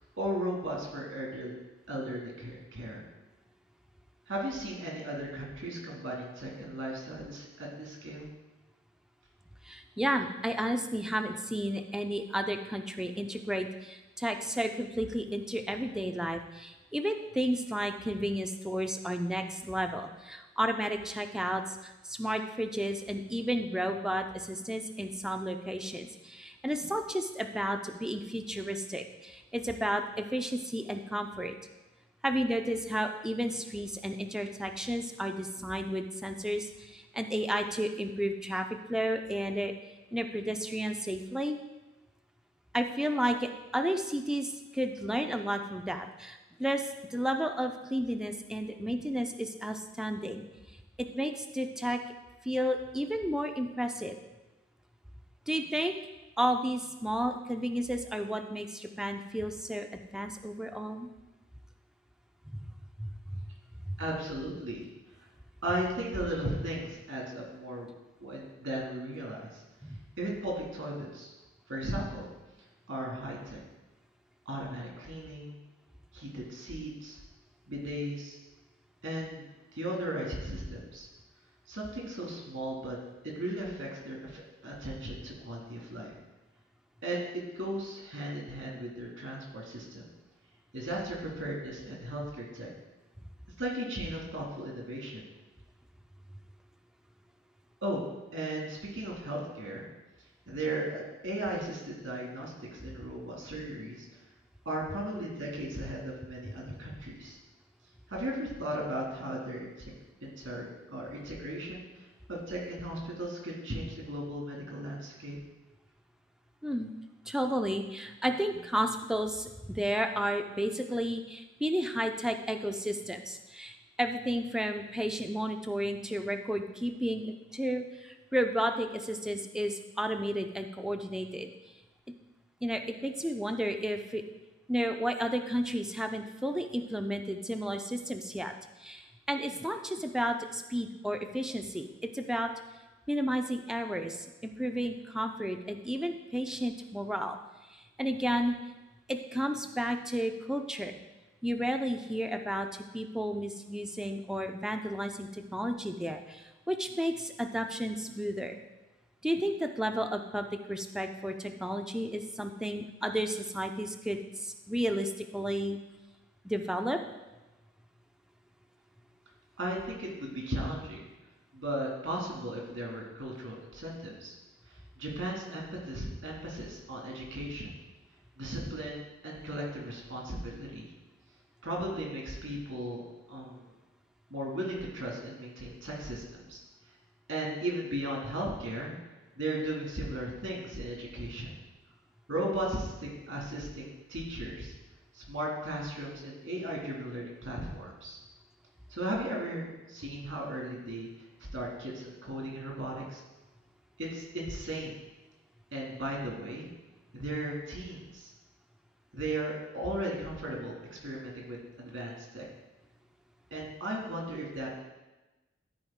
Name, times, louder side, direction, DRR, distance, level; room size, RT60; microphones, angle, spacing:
voice 1, 0.2-1.5 1.9-3.0 4.3-8.2 64.0-64.9 65.6-67.9 68.2-69.6 70.2-71.3 71.7-72.3 72.9-73.6 74.5-75.6 76.1-77.2 77.7-78.4 79.0-81.1 81.7-83.0 83.2-86.1 87.0-90.0 90.7-92.7 93.6-95.2 97.8-98.0 98.3-99.9 100.5-104.1 104.6-107.4 108.1-112.0 112.3-115.4 169.6-171.0 171.5-174.4 174.7-177.7 178.4-180.9 181.6-183.0 183.3-183.7 184.3-186.6 187.3-188.9 189.4-191.5 192.3-194.7 195.1-198.2 198.9-201.1 201.5-203.2 204.0-205.0 205.7-206.7 207.1-208.3 209.1-212.5 213.5-214.8, right 1 dB, 85° right, -2 dB, 2.2 m, -36 dB
voice 2, 9.7-31.6 32.2-39.7 40.1-41.6 42.7-50.5 51.0-52.0 52.5-54.2 55.5-55.9 56.4-61.1 62.5-62.7 63.0-63.4 63.9-64.0 69.8-70.0 116.6-116.9 117.3-131.5 132.6-134.2 134.7-138.5 138.8-141.9 142.1-142.5 143.1-147.4 148.0-148.5 149.1-150.9 151.4-158.6 159.2-165.8 166.4-167.0, equal, 5° right, 5 dB, 0.5 m, -32 dB
13.0 x 4.6 x 3.6 m, 1.1 s
head